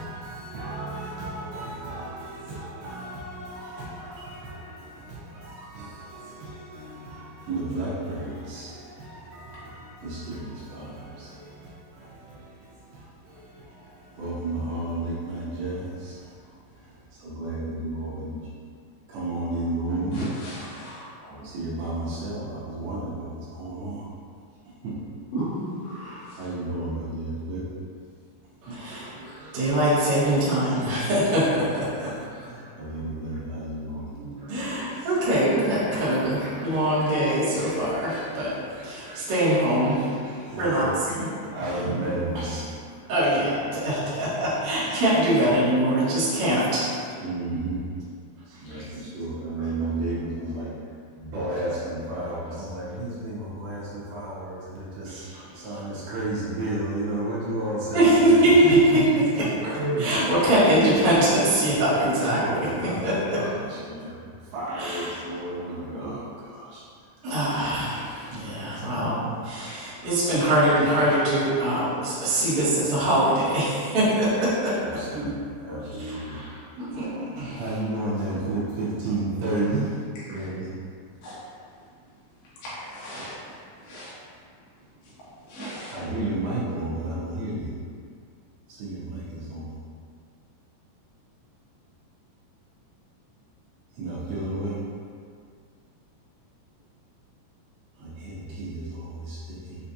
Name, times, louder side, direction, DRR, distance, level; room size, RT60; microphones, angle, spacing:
voice 1, 0.0-11.3 14.2-16.1 17.2-18.4 19.1-20.2 21.2-24.0 24.8-24.9 26.4-27.6 32.8-34.0 40.5-40.9 41.5-42.6 47.1-47.8 48.6-50.7 51.2-55.2 55.6-60.3 62.2-64.1 64.5-66.3 66.5-66.8 68.6-68.7 74.8-75.3 75.7-76.4 77.6-79.8 80.3-80.7 85.9-87.7 88.8-89.6 94.0-94.8 98.0-99.6, right 2 dB, 75° right, -8 dB, 2.6 m, -32 dB
voice 2, 20.1-21.1 25.3-25.5 25.8-26.2 48.7-48.8 81.2-81.3 82.9-83.3 83.9-84.1 85.5-85.9, right 1 dB, 75° left, -9 dB, 3.0 m, -35 dB
voice 3, 28.6-32.7 34.2-41.3 41.6-41.9 42.3-42.6 43.1-47.0 48.7-48.8 55.1-55.7 57.9-59.4 60.0-63.5 64.7-65.1 67.2-74.8 75.1-75.3 76.0-77.7, right 1 dB, 60° right, -11 dB, 1.5 m, -23 dB
7.0 x 2.4 x 2.6 m, 2.2 s
omnidirectional pair, 4.6 m